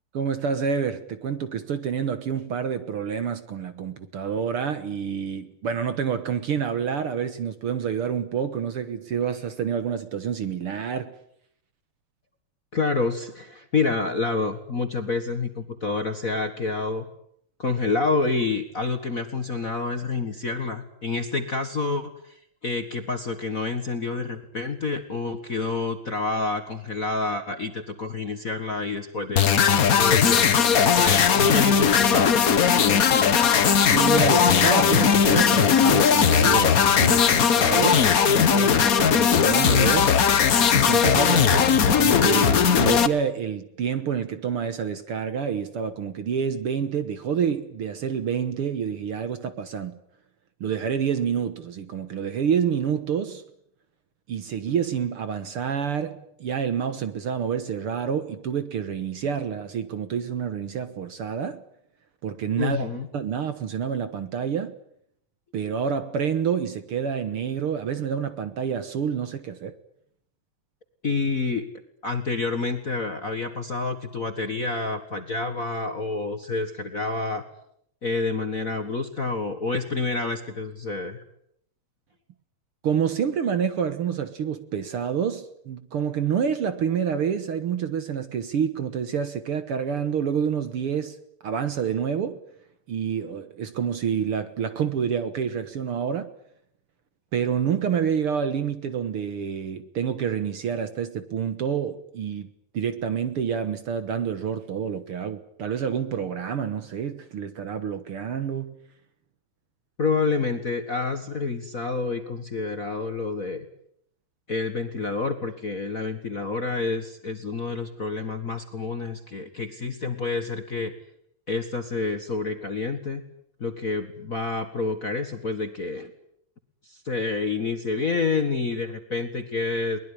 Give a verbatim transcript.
¿Cómo estás, Ever? Te cuento que estoy teniendo aquí un par de problemas con la computadora y bueno, no tengo con quién hablar, a ver si nos podemos ayudar un poco. No sé si vas, has tenido alguna situación similar. Claro, s- mira, Lado, muchas veces mi computadora se ha quedado congelado y algo que me ha funcionado es reiniciarla. En este caso, eh, ¿qué pasó? ¿Que no encendió de repente o quedó trabada, congelada y te tocó reiniciarla y después de eso volvió a funcionar? Mira, realmente eh, lo, lo único que estoy tratando es descargarla y veía el tiempo en el que toma esa descarga y estaba como que diez, veinte, dejó de, de hacer el veinte y yo dije, ya algo está pasando. Lo dejaré diez minutos, así como que lo dejé diez minutos y seguía sin avanzar, ya el mouse empezaba a moverse raro y tuve que reiniciarla, así como tú dices, una reiniciada forzada, porque nada, Ujú. nada funcionaba en la pantalla, pero ahora prendo y se queda en negro, a veces me da una pantalla azul, no sé qué hacer. Y anteriormente había pasado que tu batería fallaba o se descargaba eh, de manera brusca o, o es primera vez que te sucede. Como siempre manejo algunos archivos pesados, como que no es la primera vez, hay muchas veces en las que sí, como te decía, se queda cargando, luego de unos diez avanza de nuevo y uh, es como si la, la compu diría, ok, reacciono ahora, pero nunca me había llegado al límite donde tengo que reiniciar hasta este punto y directamente ya me está dando error todo lo que hago. Tal vez algún programa, no sé, le estará bloqueando. Probablemente has revisado y considerado lo de el ventilador, porque la ventiladora es, es uno de los problemas más comunes que, que existen. Puede ser que ésta se sobrecaliente, lo que va a provocar eso, pues de que se inicie bien y de repente quede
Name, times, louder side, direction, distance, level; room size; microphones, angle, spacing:
voice 1, 0.1-11.1 33.9-40.2 40.7-50.0 50.6-53.4 54.3-61.6 62.2-62.9 63.1-64.7 65.5-69.7 82.8-91.2 91.4-92.4 92.9-96.3 97.3-102.5 102.7-108.8, right 7 dB, 55° right, 1.9 m, -28 dB
voice 2, 12.7-17.1 17.6-32.4 62.6-63.1 71.0-71.7 72.0-77.4 78.0-81.2 110.0-113.6 114.5-120.9 121.5-123.2 123.6-126.1 126.8-130.0, left 3 dB, 35° left, 1.5 m, -28 dB
sound 1, 29.4-43.1, left 7 dB, 65° left, 0.8 m, -18 dB
22.5 x 21.0 x 9.9 m
omnidirectional pair, 3.4 m